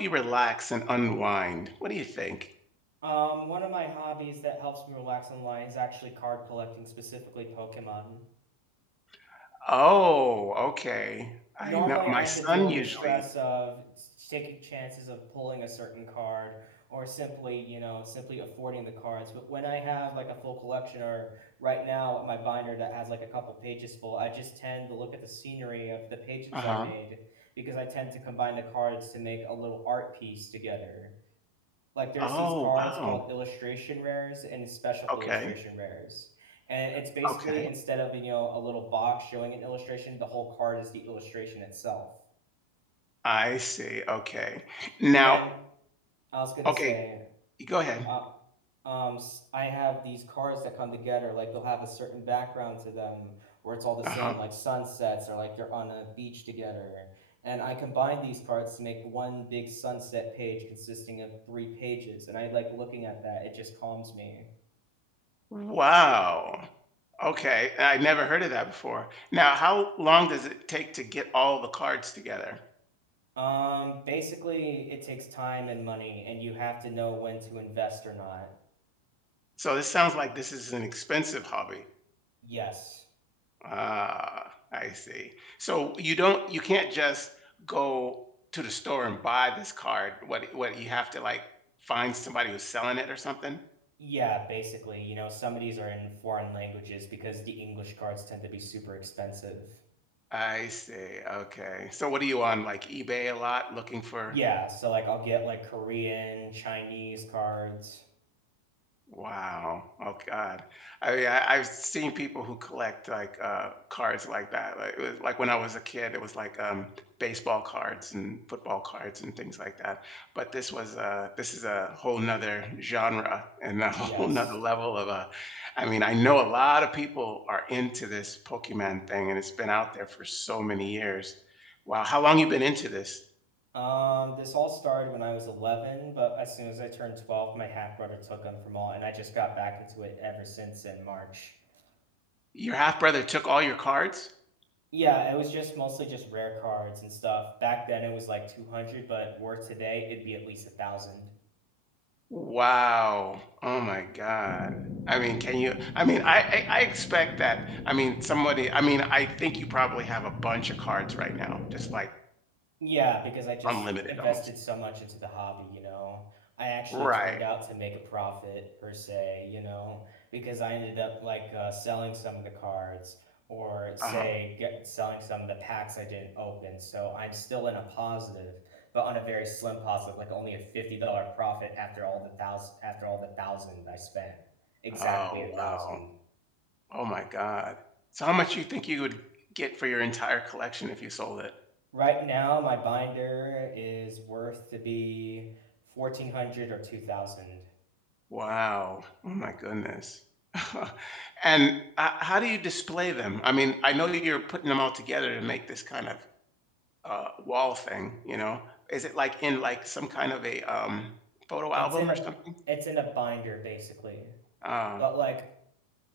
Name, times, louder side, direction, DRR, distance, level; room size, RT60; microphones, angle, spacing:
voice 1, 0.0-2.4 9.4-13.2 26.5-26.9 32.2-33.2 35.1-35.5 37.2-37.7 43.2-45.4 46.6-47.0 47.6-48.1 54.0-54.3 65.5-66.7 67.2-72.6 79.6-81.8 83.6-87.3 87.7-88.1 88.5-91.4 91.9-93.6 100.3-104.4 109.1-116.9 117.2-131.3 131.6-133.2 142.5-144.3 152.3-154.8 155.1-162.1 163.6-164.3 166.9-167.4 174.0-174.3 184.9-186.0 186.9-187.7 188.2-189.2 189.6-191.5 198.3-200.2 200.5-206.2 207.0-208.6 208.9-211.1 211.5-212.1 214.6-215.0, left 1 dB, 5° left, 9 dB, 1.3 m, -29 dB
voice 2, 3.0-8.2 11.6-27.1 27.3-31.1 31.9-42.1 45.2-45.5 46.3-47.2 48.0-48.2 48.8-57.0 57.4-64.4 73.4-78.5 82.4-83.0 94.0-99.7 104.3-108.0 124.0-124.5 133.7-141.5 144.9-151.3 162.8-166.2 166.6-173.1 173.5-184.3 184.8-186.1 191.9-195.4 196.0-197.6 211.8-212.2 212.7-214.3 215.0-215.5, right 6 dB, 65° right, 1 dB, 3.0 m, -33 dB
sound 1, 154.5-162.0, left 3 dB, 25° left, 1.5 m, -39 dB
17.0 x 7.4 x 7.9 m, 0.64 s
figure-of-eight pair, 90°, 0 cm